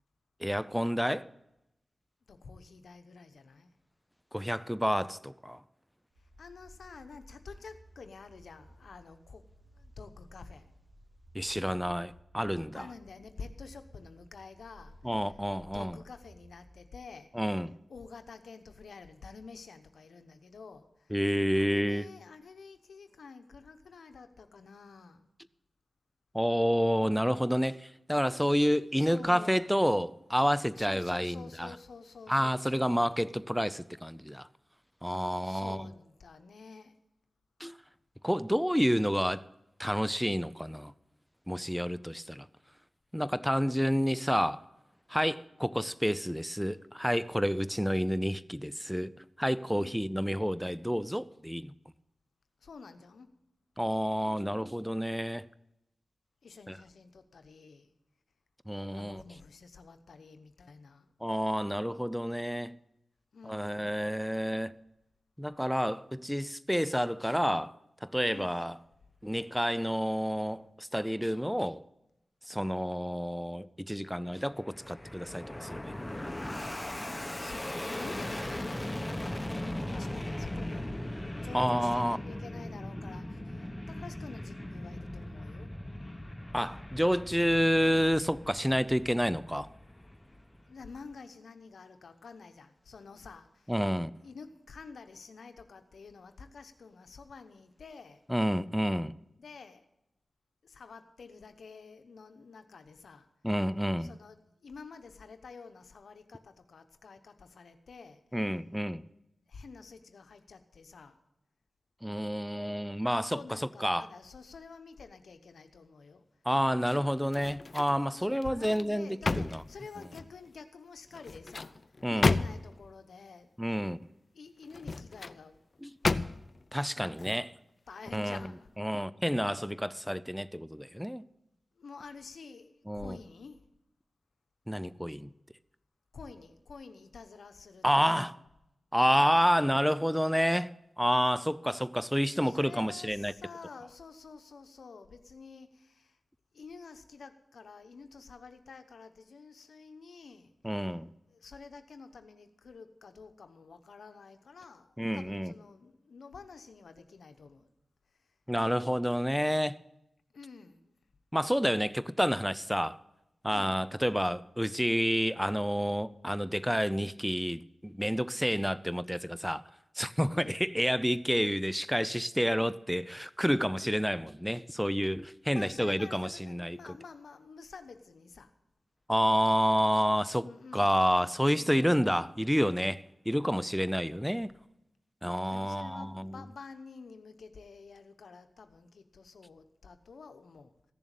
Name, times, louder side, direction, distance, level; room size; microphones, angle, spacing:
voice 1, 0.4-1.3 4.3-5.6 11.3-12.9 15.0-16.0 17.3-17.7 21.1-22.1 26.3-31.7 32.3-34.5 35.0-35.9 37.6-37.7 38.2-39.4 39.8-40.9 41.5-42.5 43.1-44.6 45.1-49.1 49.4-51.7 53.8-55.4 56.7-56.8 58.7-59.2 61.2-62.8 63.5-64.8 65.4-67.7 68.0-68.7 69.2-71.8 72.5-76.0 81.5-82.2 86.5-89.7 93.7-94.1 98.3-99.1 103.4-104.1 108.3-109.0 112.0-114.1 116.5-119.5 122.0-122.3 123.6-124.0 125.8-125.9 126.7-127.5 128.1-128.4 128.8-131.2 132.9-133.2 134.7-135.3 137.8-138.4 138.9-140.7 141.0-143.3 150.6-151.1 155.0-155.5 158.5-159.8 161.3-163.0 163.4-169.6 170.0-176.8 179.1-184.5 185.2-186.3, equal, ahead, 0.5 m, -29 dB
voice 2, 2.3-3.7 6.4-9.4 9.8-10.7 12.7-15.1 15.7-17.3 17.9-21.2 21.5-25.2 28.9-29.8 30.7-33.1 35.4-37.0 49.7-50.0 52.6-53.3 56.4-57.9 58.9-61.1 63.3-64.1 68.3-68.7 77.4-79.4 79.8-80.9 81.4-85.7 90.7-93.7 94.2-98.2 99.4-99.9 100.6-103.3 104.0-108.2 109.5-111.2 113.3-116.2 118.0-121.8 122.1-123.5 124.3-125.6 127.0-127.4 127.9-128.7 131.8-133.6 136.1-138.3 142.3-146.2 146.5-150.5 151.3-157.7 160.3-160.8 163.5-163.8 170.3-170.6 175.5-178.5 180.4-181.1 181.5-181.9 185.4-190.7, left 4 dB, 85° left, 0.9 m, -49 dB
sound 1, 6.1-16.8, equal, 45° right, 3.6 m, -57 dB
Fixed-wing aircraft airplane, 74.1-90.7, left 1 dB, 20° left, 1.3 m, -39 dB
sound 2, 117.2-118.0 118.4-120.4 121.1-122.9 124.6-125.4 126.0-126.6 127.1-127.3, left 3 dB, 60° left, 0.5 m, -32 dB
15.5 x 7.1 x 8.3 m
cardioid pair, 40°, 0 cm